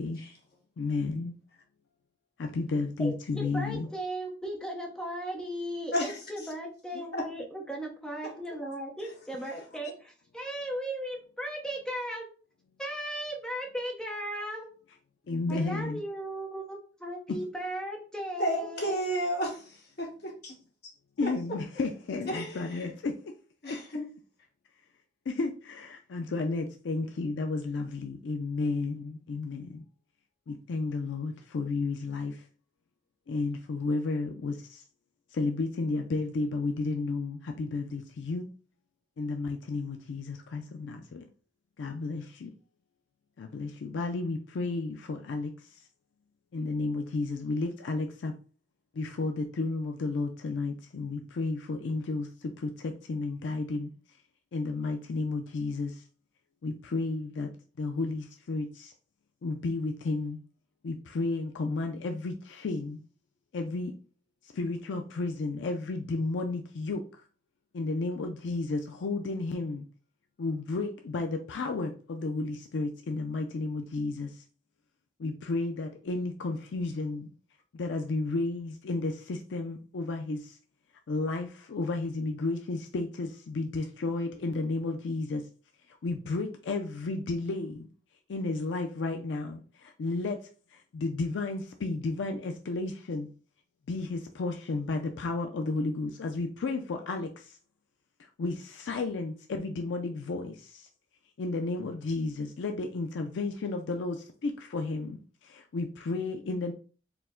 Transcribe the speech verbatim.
Amen. Happy birthday it's to your me. birthday. We're gonna party. It's your birthday. We're gonna party, Lord. It's your birthday. Hey, we we birthday girl. Hey, birthday girl. Amen. I love you. Happy birthday. Thank you. Antoinette. Antoinette, thank you. That was lovely. Amen. Amen. We thank the Lord for Riri's life and for whoever was celebrating their birthday, but we didn't know. Happy birthday to you in the mighty name of Jesus Christ of Nazareth. God bless you. God bless you. Bali, we pray for Alex in the name of Jesus. We lift Alex up before the throne room of the Lord tonight, and we pray for angels to protect him and guide him in the mighty name of Jesus. We pray that the Holy Spirit will be with him. We pray and command every chain, every spiritual prison, every demonic yoke in the name of Jesus holding him will break by the power of the Holy Spirit in the mighty name of Jesus. We pray that any confusion that has been raised in the system over his life, over his immigration status, be destroyed in the name of Jesus. We break every delay in his life right now. Let the divine speed, divine escalation be his portion by the power of the Holy Ghost. As we pray for Alex, we silence every demonic voice in the name of Jesus. Let the intervention of the Lord speak for him. We pray in the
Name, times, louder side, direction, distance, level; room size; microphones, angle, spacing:
voice 1, 0.8-1.3 2.4-3.9 6.9-7.1 15.3-16.0 17.3-17.4 21.2-23.1 23.7-23.8 25.3-29.8 30.5-32.4 33.3-34.8 35.3-38.4 39.2-41.3 41.8-42.5 43.4-45.5 46.5-48.3 49.0-53.9 54.5-55.9 56.6-57.5 57.8-58.9 59.4-60.4 60.8-63.0 63.5-63.9 64.5-67.0 67.7-69.9 70.4-74.3 75.2-77.3 77.7-80.5 81.1-85.4 86.0-87.9 88.3-90.4 90.7-93.3 93.9-97.6 98.4-100.9 101.4-105.2 105.4-106.7, left 3 dB, 80° left, 0.4 m, -32 dB
voice 2, 3.0-12.3 12.8-14.7 15.5-18.9 26.5-26.6, right 1 dB, 5° left, 0.7 m, -36 dB
voice 3, 5.9-6.5 7.2-7.3 8.2-8.6 9.0-9.1 18.4-20.5 21.2-21.3 22.2-22.9 23.6-24.1, equal, 60° left, 1.4 m, -33 dB
4.6 x 2.1 x 3.6 m
head